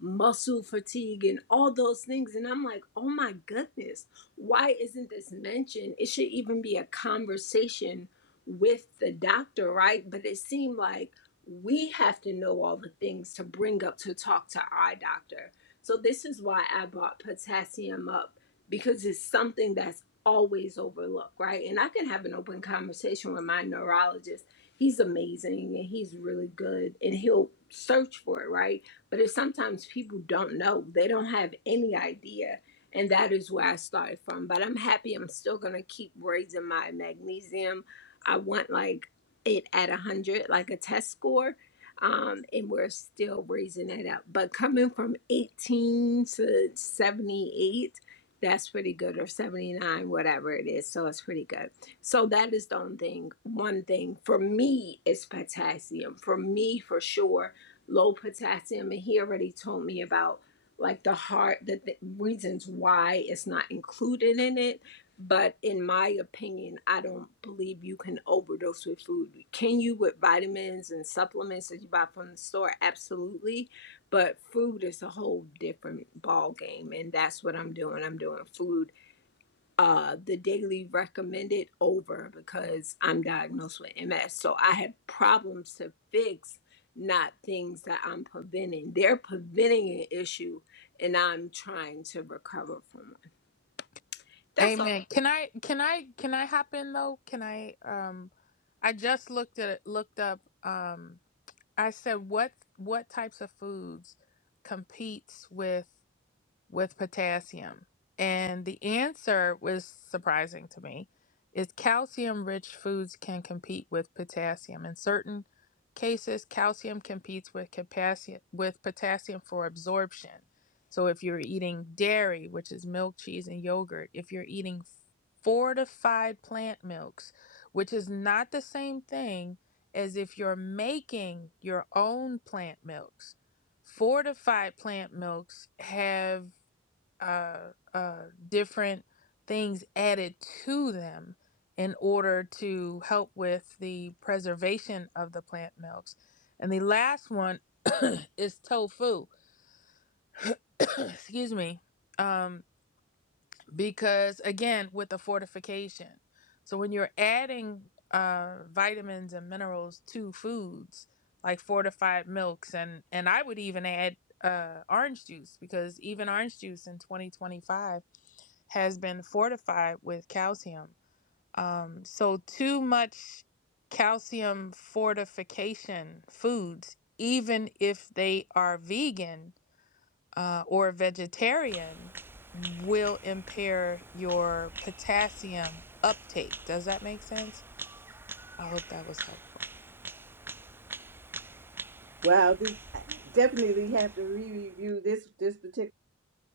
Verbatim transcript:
muscle fatigue and all those things. And I'm like, oh my goodness, why isn't this mentioned? It should even be a conversation with the doctor, right? But it seemed like we have to know all the things to bring up to talk to our doctor. So this is why I brought potassium up, because it's something that's always overlooked, right? And I can have an open conversation with my neurologist. He's amazing and he's really good and he'll search for it, right? But if sometimes people don't know, they don't have any idea. And that is where I started from. But I'm happy. I'm still going to keep raising my magnesium. I want like it at one hundred, like a test score. Um, and we're still raising it up. But coming from eighteen to seventy-eight, that's pretty good, or seventy-nine, whatever it is. So it's pretty good. So that is the only thing. One thing for me is potassium. For me, for sure, low potassium. And he already told me about like the heart, the, the reasons why it's not included in it. But in my opinion, I don't believe you can overdose with food. Can you with vitamins and supplements that you buy from the store? Absolutely. But food is a whole different ball game. And that's what I'm doing. I'm doing food, uh, the daily recommended over, because I'm diagnosed with M S. So I have problems to fix, not things that I'm preventing. They're preventing an issue and I'm trying to recover from it. That's all. Amen. Can I can I can I hop in though? Can I um I just looked at it looked up um I said what what types of foods competes with with potassium? And the answer was surprising to me. Is calcium rich foods can compete with potassium. In certain cases, calcium competes with potassium with potassium for absorption. So if you're eating dairy, which is milk, cheese, and yogurt, if you're eating fortified plant milks, which is not the same thing as if you're making your own plant milks. Fortified plant milks have uh, uh, different things added to them in order to help with the preservation of the plant milks. And the last one is tofu. Excuse me. Um, because again, with the fortification. So when you're adding uh, vitamins and minerals to foods like fortified milks, and, and I would even add uh, orange juice, because even orange juice in twenty twenty-five has been fortified with calcium. Um, so too much calcium fortification foods, even if they are vegan uh, or vegetarian, will impair your potassium uptake. Does that make sense? I hope that was helpful. Wow, we definitely have to re-review this this particular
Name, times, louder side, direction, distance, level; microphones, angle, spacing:
voice 1, 0.0-4.0 4.4-8.1 8.5-11.1 11.5-15.5 15.9-18.3 18.7-19.9 20.2-24.4 24.8-32.6 32.9-39.0 39.4-41.5 41.8-47.9 48.4-57.5 57.9-60.4 60.8-78.9 79.8-86.4 87.0-93.1 94.6-94.9, left 4 dB, 55° left, 1.0 m, -29 dB
voice 2, 94.6-98.3 98.8-101.2 101.8-102.5 102.8-104.0 104.6-105.8 106.7-107.8 108.2-111.0 111.5-115.4 116.0-120.4 120.9-124.8 125.4-129.6 129.9-133.3 133.9-136.5 137.2-139.0 139.5-141.3 141.8-146.0 146.6-147.6 147.8-149.3 150.3-151.8 152.2-152.6 153.7-156.1 156.7-157.8 158.1-161.0 161.4-164.1 164.4-168.0 168.7-170.9 171.5-173.4 173.9-176.9 177.2-179.5 180.3-182.1 182.5-187.5 188.6-189.4, left 5 dB, 40° left, 0.6 m, -31 dB
Bird vocalization bird call bird song, 181.7-194.9, right 2 dB, 10° right, 5.2 m, -44 dB
voice 3, 192.2-195.9, right 4 dB, 60° right, 0.8 m, -27 dB
head